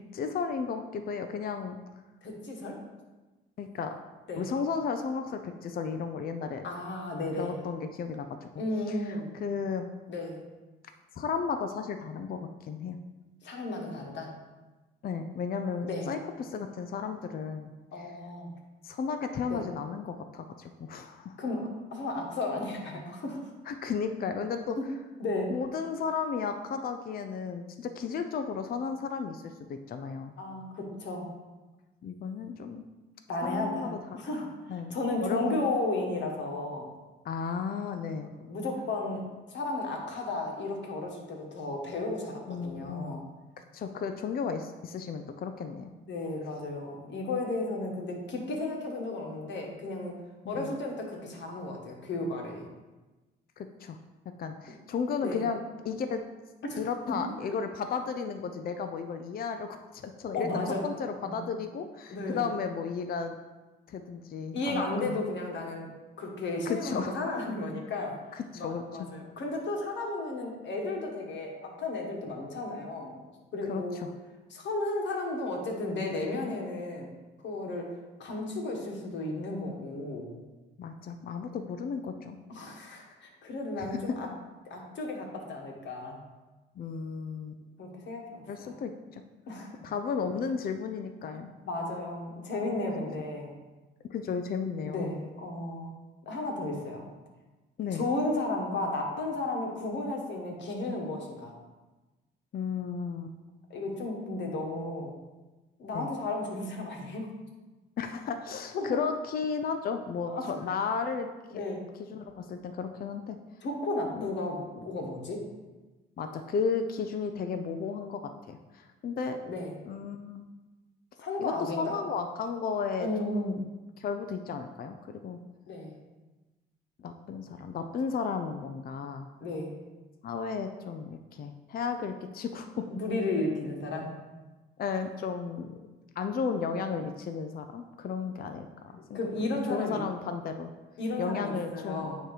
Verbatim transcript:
찌설인 것 같기도 해요. 그냥 백지설? 그러니까 네. 우리 성선설, 성악설, 백지설 이런 걸 옛날에 아, 배웠던 게 기억이 나가지고 음. 그 네. 사람마다 사실 다른 것 같긴 해요. 사람마다 다르다? 네, 왜냐면 네. 사이코패스 같은 사람들은 어... 선하게 태어나진 네. 않은 것 같아가지고. 그럼 하나 악설 아니에요? 그니까요. 근데 또 네. 모든 사람이 약하다기에는 진짜 기질적으로 선한 사람이 있을 수도 있잖아요. 아, 그렇죠. 이거는 좀 난해하다. 네. 저는 종교인이라서 아, 네. 무조건 사람은 악하다 이렇게 어렸을 때부터 배우고 자랐거든요. 그쵸. 그 종교가 있, 있으시면 또 그렇겠네요. 네, 맞아요. 이거에 대해서는 근데 깊게 생각해 본 적은 없는데 그냥 어렸을 때부터 그렇게 자란 것 같아요. 교육 아래. 그쵸. 약간 종교는 네. 그냥 이게 이렇다 이거를 받아들이는 거지 내가 뭐 이걸 이해하려고 하지 않잖아요. 일단 어, 첫 번째로 받아들이고 네. 그 다음에 뭐 이해가 되든지 이해가 안 돼도 그냥 나는 그렇게 신뢰하고 살아가는 거니까. 그쵸, 그쵸. 맞아요. 근데 또 살아보면은 애들도 되게 악한 애들도 많잖아요. 그리고 그렇죠. 선한 사람도 어쨌든 내 내면에는 그거를 감추고 있을 수도 있는 거고. 맞아. 아무도 모르는 거죠. 그래도 나는 좀 악, 악쪽에 가깝지 않을까. 음. 그렇게 생각해봤어요. 그럴 수도 있죠. 답은 없는 질문이니까요. 맞아요. 재밌네요, 근데. 그죠, 재밌네요. 네. 어, 하나 더 있어요. 네. 좋은 사람과 나쁜 사람을 구분할 수 있는 기준은 무엇인가? 음. 이거 좀 근데 너무 나한테 네. 잘하면 좋은 사람 아니에요? 그렇긴 하죠. 뭐 저, 나를 기, 네. 기준으로 봤을 땐 그렇긴 한데 좋고 나쁘가 뭐가 뭐지? 맞아. 그 기준이 되게 모호한 것 같아요. 근데 네. 음, 이것도 선하고 악한 거에 음. 좀 결부돼 있지 않을까요? 그리고 네. 나쁜 사람. 나쁜 사람은 뭔가 네. 사회에 좀 이렇게 해악을 끼치고 무리를 일으키는 사람? 네, 좀 안 좋은 영향을 미치는 사람? 그런 게 아닐까. 그럼 이런 좋은 사람 반대로 이런 영향을 좀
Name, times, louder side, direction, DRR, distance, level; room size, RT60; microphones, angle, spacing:
voice 1, 0.0-1.8 3.6-3.9 4.4-6.7 7.4-8.5 8.9-9.9 11.2-13.0 15.0-18.1 18.8-21.4 23.7-24.8 25.5-30.3 32.0-32.8 33.4-34.0 34.7-35.7 37.2-38.3 42.5-43.3 43.6-45.9 50.4-50.7 53.6-54.0 54.4-55.6 55.8-56.2 56.8-63.4 63.9-65.2 66.7-67.1 68.3-69.1 73.7-74.1 80.8-82.4 83.8-84.2 86.8-87.6 88.5-89.2 89.8-91.5 94.0-95.1 97.8-98.0 102.5-103.3 105.9-106.1 108.0-111.6 112.1-113.4 114.1-114.3 116.2-119.4 119.9-120.5 121.4-123.6 124.0-125.4 127.0-129.3 130.2-132.9 134.8-135.8 136.2-139.2 139.7-140.7 141.2-142.1, left 5 dB, 50° left, 7 dB, 0.5 m, -34 dB
voice 2, 2.2-2.8 4.3-4.5 6.6-7.6 8.6-9.3 10.1-10.4 13.4-14.3 15.8-16.1 17.9-18.5 19.5-19.6 21.4-23.4 25.2-25.5 30.4-31.3 33.3-34.5 34.9-36.9 38.2-39.2 39.5-43.2 46.0-50.2 50.5-52.7 55.2-55.4 56.6-56.8 57.1-57.2 60.3-60.9 61.2-61.4 62.1-62.4 64.5-65.9 66.2-68.2 68.5-73.3 73.5-74.0 74.5-77.1 77.4-77.9 78.2-80.3 82.5-84.3 84.7-86.2 87.8-88.8 89.5-89.8 91.7-93.5 94.8-95.9 96.2-97.0 97.9-101.5 103.7-105.1 105.8-107.3 108.7-109.0 110.3-110.6 111.5-111.8 113.6-115.4 119.4-119.8 121.2-122.0 123.0-123.6 125.7-125.9 129.4-129.7 132.9-134.1 139.0-140.0 141.0-142.2, left 2 dB, 65° left, 1 dB, 1.6 m, -34 dB
9.0 x 3.0 x 4.9 m, 1.2 s
cardioid pair, 90°, 20 cm